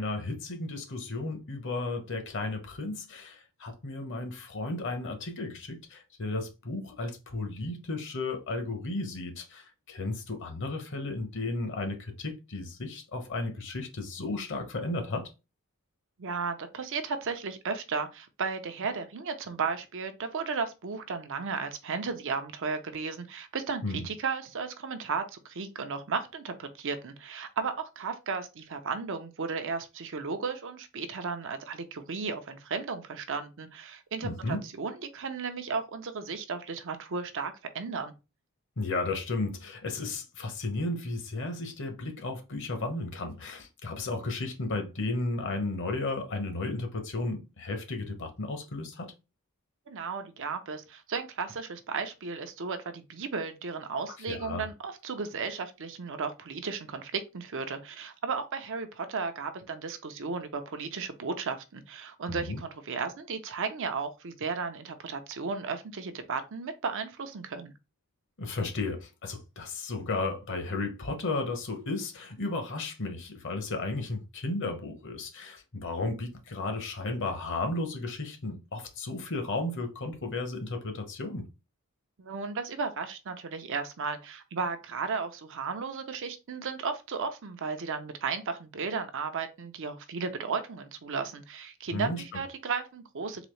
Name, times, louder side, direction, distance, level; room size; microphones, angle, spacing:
voice 1, 0.0-15.3 23.8-24.0 34.2-34.6 38.8-49.1 54.3-54.6 62.3-62.6 68.4-81.4 91.9-92.4, left 2 dB, 55° left, 1.0 m, -34 dB
voice 2, 16.2-38.1 49.9-67.7 82.2-93.4, right 5 dB, 60° right, 0.6 m, -34 dB
4.0 x 2.7 x 3.1 m
head